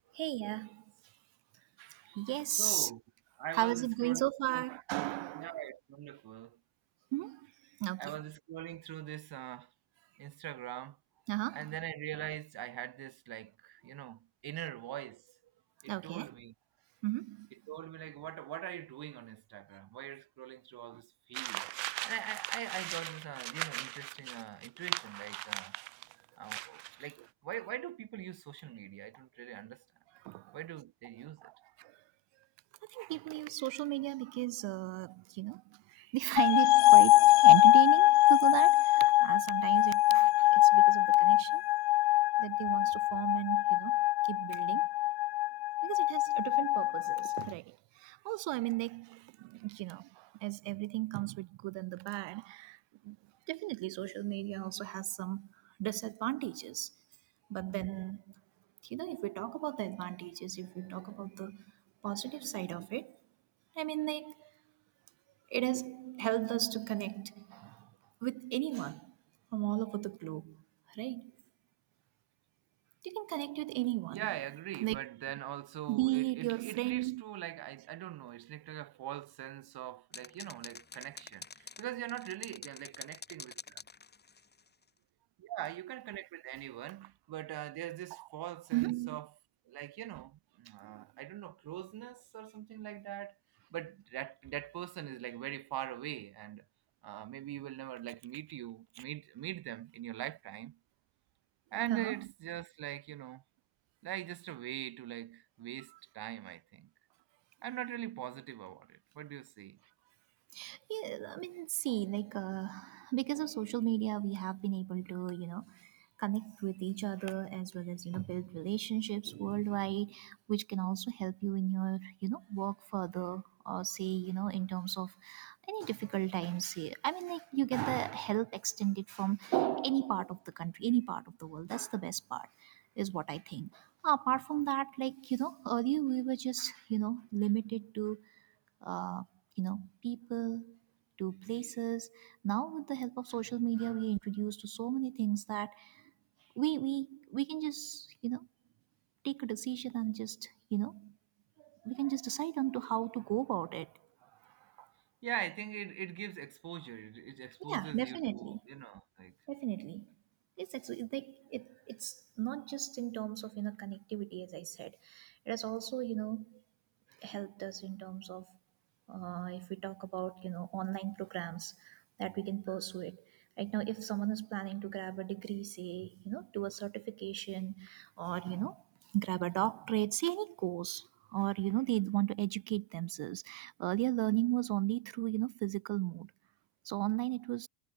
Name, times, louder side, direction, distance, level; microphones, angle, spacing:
voice 1, 0.1-0.8 1.8-2.9 3.5-5.6 7.1-7.5 7.8-8.1 11.3-11.8 15.9-16.3 17.0-17.5 20.9-21.0 30.2-30.6 31.4-32.0 32.9-41.6 42.4-44.0 44.2-44.9 45.8-52.8 53.0-53.2 53.5-55.5 55.8-56.9 57.5-58.2 58.9-61.7 62.0-63.2 63.8-64.5 65.5-67.9 68.2-69.1 69.5-70.6 70.9-71.3 73.0-74.3 74.8-75.0 75.9-77.2 88.1-88.3 88.7-89.2 90.8-91.1 101.9-102.2 110.5-115.9 116.2-138.2 138.8-139.3 139.6-140.8 141.2-146.0 146.6-148.5 149.2-151.1 151.6-153.9 154.8-154.9 157.7-158.6 159.5-160.1 160.6-166.6 167.2-168.5 169.1-173.2 173.6-178.8 179.1-186.3 186.9-187.7, right 20 dB, 70° right, 1.8 m, -36 dB
voice 2, 2.6-3.0 3.4-4.2 4.5-4.6 5.3-6.6 8.0-9.7 10.2-11.0 11.5-15.2 15.8-16.5 17.7-21.7 22.0-25.7 26.4-29.8 30.5-31.5 74.1-83.8 85.4-89.3 89.7-93.3 93.7-96.6 97.0-100.8 101.7-103.4 104.0-106.9 107.6-109.8 155.2-159.3, right 14 dB, 55° right, 3.3 m, -43 dB
sound 1, 21.3-26.1 26.5-27.0, right 26 dB, 90° right, 4.1 m, -39 dB
sound 2, 36.4-47.5, left 17 dB, 60° left, 1.0 m, -24 dB
sound 3, 80.1-84.7, left 5 dB, 20° left, 3.9 m, -48 dB
cardioid pair, 125°, 44 cm